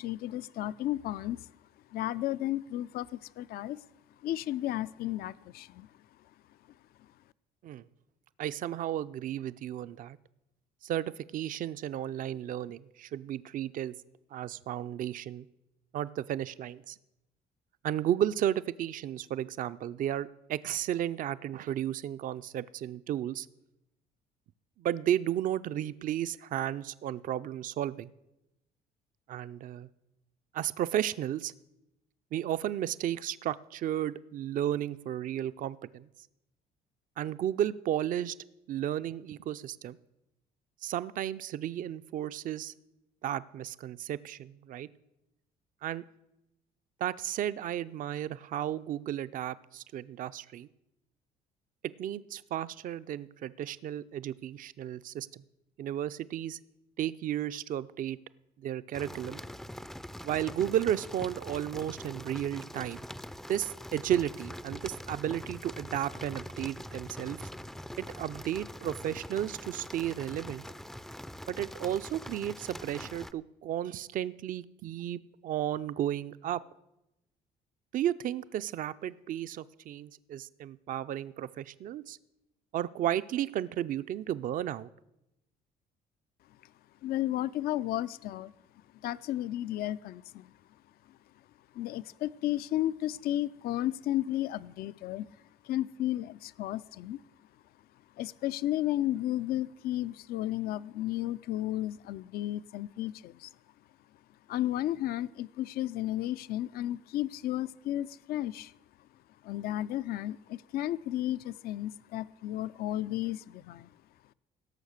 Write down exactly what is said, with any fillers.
treated as starting points rather than proof of expertise, we should be asking that question. Hmm. I somehow agree with you on that. Certifications in online learning should be treated as foundation, not the finish lines. And Google certifications, for example, they are excellent at introducing concepts and tools, but they do not replace hands on problem solving. And uh, as professionals, we often mistake structured learning for real competence. And Google polished learning ecosystem sometimes reinforces that misconception, right? And that said, I admire how Google adapts to industry. It needs faster than traditional educational system. Universities take years to update their curriculum, while Google respond almost in real time. This agility and this ability to adapt and update themselves, it update professionals to stay relevant, but it also creates a pressure to constantly keep on going up. Do you think this rapid pace of change is empowering professionals or quietly contributing to burnout? Well, what you have voiced out, that's a very real concern. The expectation to stay constantly updated can feel exhausting, especially when Google keeps rolling up new tools, updates, and features. On one hand, it pushes innovation and keeps your skills fresh. On the other hand, it can create a sense that you're always behind.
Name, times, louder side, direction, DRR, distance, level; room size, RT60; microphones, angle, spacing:
voice 1, 0.0-1.5 1.9-3.8 4.2-5.9 87.0-88.5 89.0-90.5 91.7-95.3 95.6-97.2 98.2-103.5 104.5-108.7 109.4-113.9, left 14 dB, 65° left, 17 dB, 0.4 m, -33 dB
voice 2, 8.4-10.2 10.8-13.9 14.3-15.5 15.9-17.0 17.8-23.5 24.8-28.1 29.3-29.9 30.5-31.5 32.3-36.1 37.2-38.4 38.7-40.0 40.8-42.7 43.2-44.9 45.8-46.0 47.0-50.7 51.8-55.4 55.8-56.6 57.0-58.2 58.6-59.4 60.2-63.0 63.5-67.4 68.1-70.6 71.5-76.6 77.9-82.2 82.7-84.9, right 11 dB, 55° right, 14 dB, 0.5 m, -33 dB
sound 1, 58.9-73.3, equal, ahead, 0.4 m, -43 dB
16.5 x 6.6 x 6.5 m, 0.89 s
cardioid pair, 110°, 17 cm